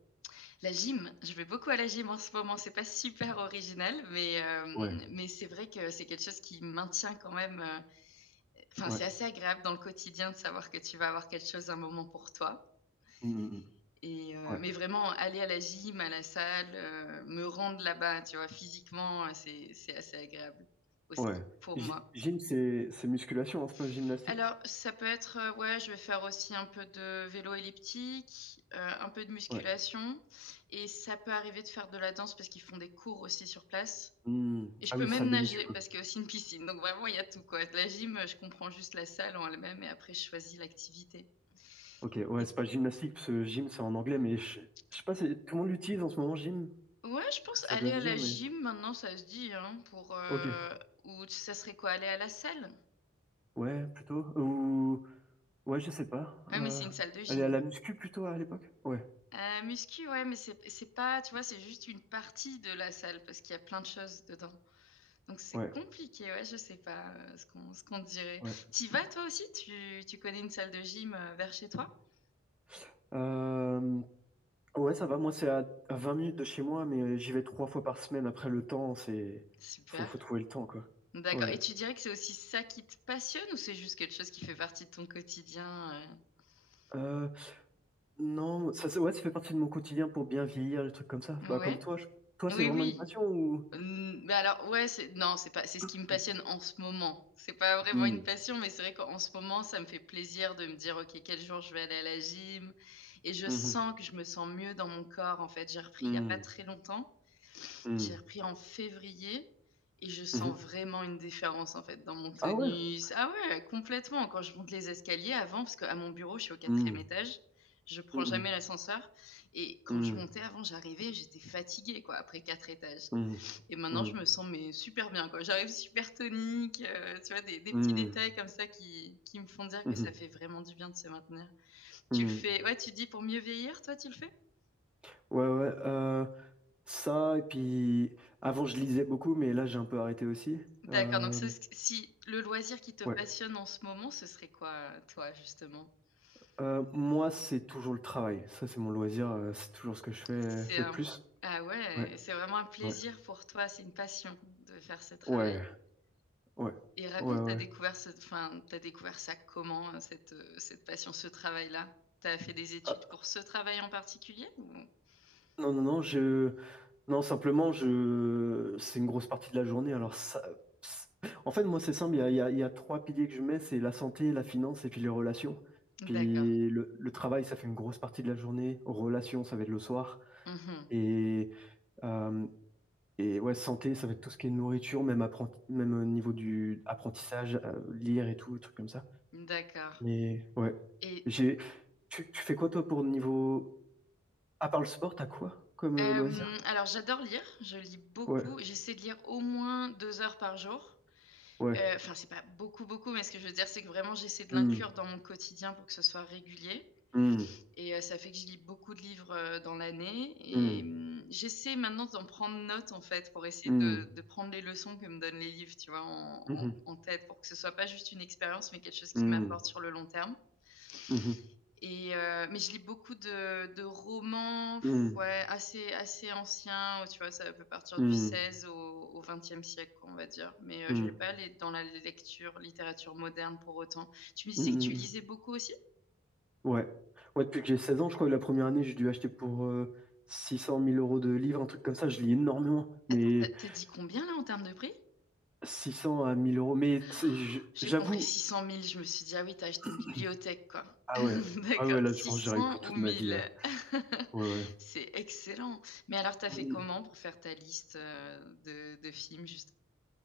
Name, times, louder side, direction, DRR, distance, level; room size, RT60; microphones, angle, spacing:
voice 1, 0.2-8.3 8.7-12.6 13.1-13.3 14.0-20.7 21.1-21.2 21.6-22.0 22.5-22.6 23.8-34.1 34.8-41.2 41.5-42.0 47.0-50.8 51.0-52.8 56.5-57.6 59.3-65.0 65.3-71.9 79.6-80.2 81.1-86.2 91.4-91.8 92.5-93.0 93.7-107.1 107.4-109.4 110.0-117.4 117.9-134.3 140.9-145.9 146.2-146.5 150.6-151.0 151.4-155.6 157.0-161.9 162.2-164.9 165.2-165.4 176.0-176.5 180.5-180.9 189.3-190.0 191.0-191.2 196.0-206.8 207.4-220.4 220.7-221.4 221.8-235.8 243.4-245.0 247.0-259.7, left 6 dB, 80° left, 11 dB, 0.7 m, -39 dB
voice 2, 13.2-13.6 14.5-14.6 21.2-21.4 21.8-24.2 29.5-29.6 34.3-35.5 42.0-44.7 44.9-46.7 47.8-48.4 50.3-50.5 53.6-55.0 55.7-56.9 57.3-58.6 58.8-59.0 65.5-65.7 68.4-68.6 72.7-74.0 74.7-79.4 79.9-80.8 81.3-81.5 86.9-87.6 88.2-92.0 92.4-93.6 97.9-98.2 103.5-103.7 106.0-106.4 107.8-108.1 110.3-110.5 112.4-112.7 116.7-117.0 118.1-118.4 119.9-120.2 123.1-123.4 123.9-124.1 127.7-128.1 129.8-130.1 132.1-132.4 135.0-136.3 136.9-141.4 143.1-143.2 146.6-151.2 152.0-152.1 152.8-152.9 155.3-155.7 156.6-156.7 157.2-157.6 162.9-163.0 165.6-170.5 170.8-175.6 176.1-180.5 180.9-181.7 182.0-182.5 183.2-189.0 190.0-190.7 191.3-191.8 192.1-193.6 194.6-196.5 198.3-198.4 201.6-201.8 204.5-204.8 207.1-207.5 210.5-210.8 213.7-214.0 216.5-216.7 219.1-219.6 221.1-221.4 224.8-225.2 228.0-228.3 230.9-231.1 234.6-235.1 236.6-236.9 237.2-239.9 240.3-243.8 245.6-248.3 249.8-250.2 251.1-251.4 251.8-253.4 254.3-254.7 256.5-256.8, equal, 5° right, 5 dB, 0.6 m, -33 dB
16.5 x 9.3 x 2.4 m, 0.68 s
head